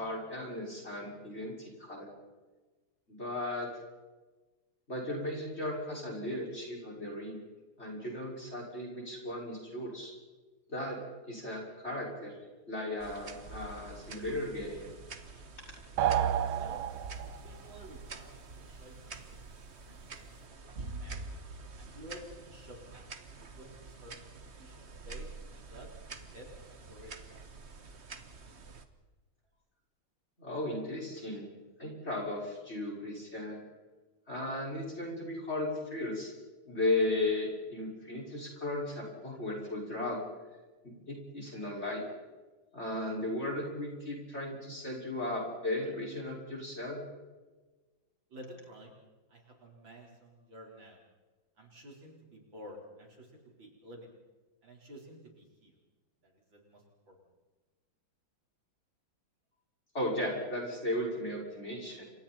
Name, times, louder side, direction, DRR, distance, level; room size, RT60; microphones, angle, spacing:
voice 1, 0.0-2.1 3.1-3.7 4.9-7.4 7.8-10.1 10.7-11.0 11.3-12.4 12.7-14.8 30.4-31.5 31.8-33.6 34.3-36.3 36.7-40.2 40.8-42.0 42.7-47.0 59.9-62.0, left 1 dB, 30° left, -2 dB, 6.2 m, -36 dB
sound 1, 13.0-28.9, right 3 dB, 35° right, 1.5 m, -47 dB
sound 2, 16.0-17.5, right 10 dB, 85° right, 1.7 m, -30 dB
voice 2, 16.5-16.8 17.1-18.9 19.2-19.4 19.9-20.5 20.8-21.2 21.8-23.0 23.3-24.3 24.6-25.9 26.3-27.3 48.3-48.9 49.3-51.0 51.6-54.1 54.6-55.7 56.2-57.1, equal, 65° right, -1 dB, 5.4 m, -52 dB
30.0 x 27.0 x 4.5 m, 1.3 s
omnidirectional pair, 2.2 m